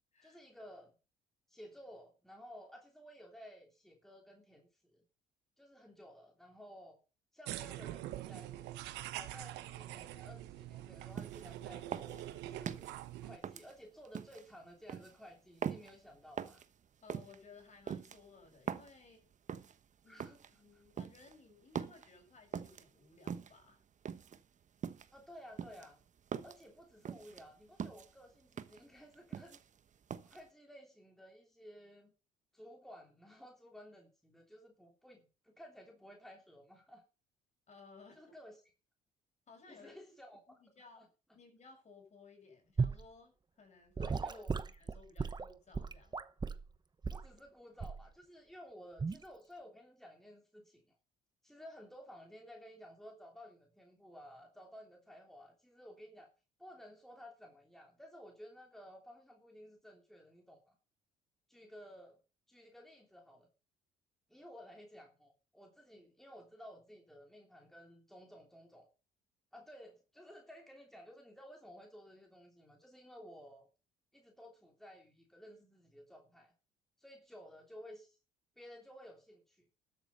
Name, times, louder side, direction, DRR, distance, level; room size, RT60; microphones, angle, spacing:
voice 1, 0.2-0.9 1.5-5.0 5.6-7.0 7.3-8.7 9.1-16.6 20.1-20.4 20.7-20.8 25.1-26.0 26.4-29.6 30.2-32.1 32.5-37.0 38.1-38.6 39.7-40.4 41.0-41.1 44.2-44.6 47.1-50.9 51.4-56.3 56.6-60.8 61.5-62.2 62.5-63.5 64.3-68.9 69.5-73.7 74.1-76.5 77.0-78.2 78.6-79.7, equal, ahead, 1 dB, 3.1 m, -55 dB
sound 1, 7.5-13.4, right 14 dB, 85° right, 1.1 m, -45 dB
sound 2, 11.2-11.5 11.9-13.0 13.4-14.4 14.9-15.1 15.6-16.0 16.4-16.7 17.1-17.4 17.9-19.0 19.5-19.8 20.2-20.5 21.0-21.3 21.7-22.1 22.5-22.8 23.3-23.6 24.0-24.4 24.8-25.2 25.6-26.6 27.0-27.4 27.8-28.1 28.5-28.8 29.1-29.8 30.1-30.4, right 8 dB, 45° right, 1.1 m, -42 dB
voice 2, 17.0-19.3 20.0-23.8 37.7-38.4 39.5-39.9 40.5-41.1 41.3-46.2, left 4 dB, 40° left, 3 dB, 6.1 m, -59 dB
Gurgling / Sink (filling or washing) / Liquid, 42.8-43.0 44.0-46.7 47.0-47.3 47.8-48.1 49.0-49.2, right 4 dB, 25° right, 0.9 m, -36 dB
13.0 x 7.7 x 5.5 m, 0.33 s
supercardioid pair, 75°, 17 cm